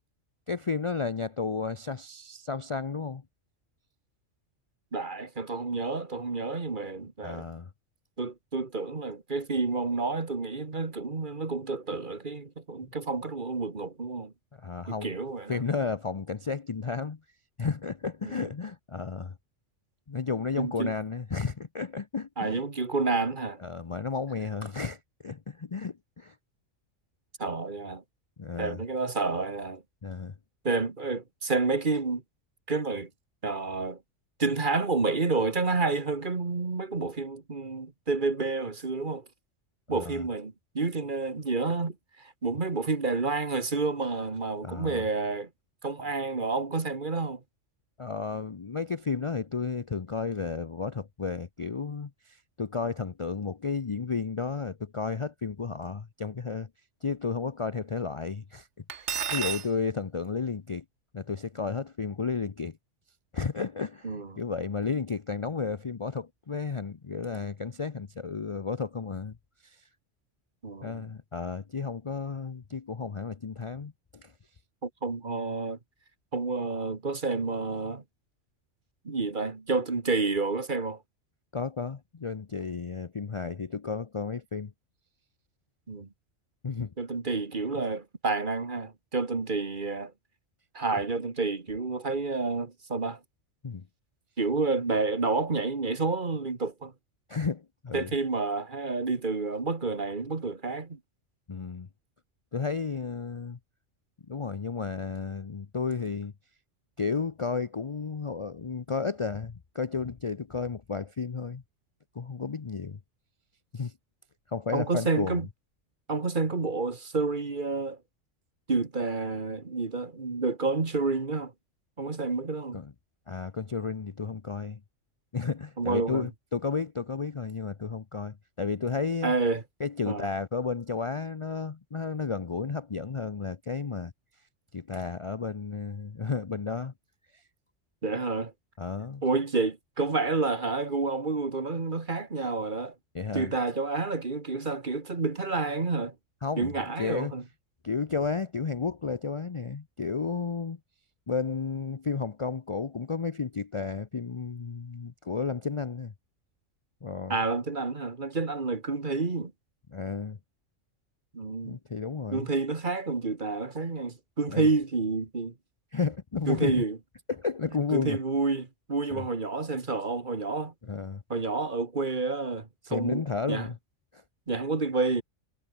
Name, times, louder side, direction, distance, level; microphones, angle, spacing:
voice 1, 0.5-3.2 7.2-7.7 14.6-15.1 15.5-17.2 17.6-19.3 20.1-22.6 23.6-26.3 28.4-28.8 30.0-30.3 39.9-40.3 44.6-45.0 48.0-56.7 57.0-58.7 59.0-60.8 61.1-62.8 63.3-69.4 69.6-69.8 70.8-74.3 81.5-84.7 86.6-86.9 93.6-93.8 97.3-98.1 101.5-101.9 102.5-103.6 104.3-106.3 107.0-111.6 112.2-113.0 113.7-113.9 114.5-115.4 122.7-122.9 123.3-124.8 125.3-129.3 129.8-134.1 134.7-136.9 138.8-139.2 143.1-143.5 146.4-146.7 147.0-147.3 147.8-150.8 151.3-156.1 157.0-157.4 159.9-160.4 161.6-162.5 164.5-164.7 165.9-166.8 167.3-168.2 169.1-169.2 170.8-171.2 172.8-173.8 174.1-174.2, left 5 dB, 35° left, 0.6 m, -32 dB
voice 2, 4.9-7.5 8.2-14.3 14.9-15.6 18.2-18.5 20.6-20.9 22.4-23.6 27.4-28.0 28.6-29.8 30.6-32.2 32.7-33.1 33.4-34.0 34.4-39.2 39.9-45.5 45.8-47.4 59.3-59.5 64.0-64.4 70.6-71.0 74.8-75.8 76.3-78.0 79.1-81.0 85.9-86.1 87.0-90.1 90.7-93.2 94.4-96.9 97.9-101.0 114.7-115.5 116.1-118.0 118.7-121.5 122.0-122.8 125.8-126.3 129.2-129.6 130.1-130.3 138.0-138.5 139.2-143.0 143.3-146.2 146.6-147.4 157.3-159.5 161.3-161.8 162.3-165.5 166.5-167.0 167.9-170.7 171.3-173.2 173.5-173.7 174.5-175.2, right 3 dB, 40° right, 1.9 m, -29 dB
Cutlery silverware, 58.9-59.7, right 8 dB, 65° right, 1.4 m, -31 dB
omnidirectional pair, 1.3 m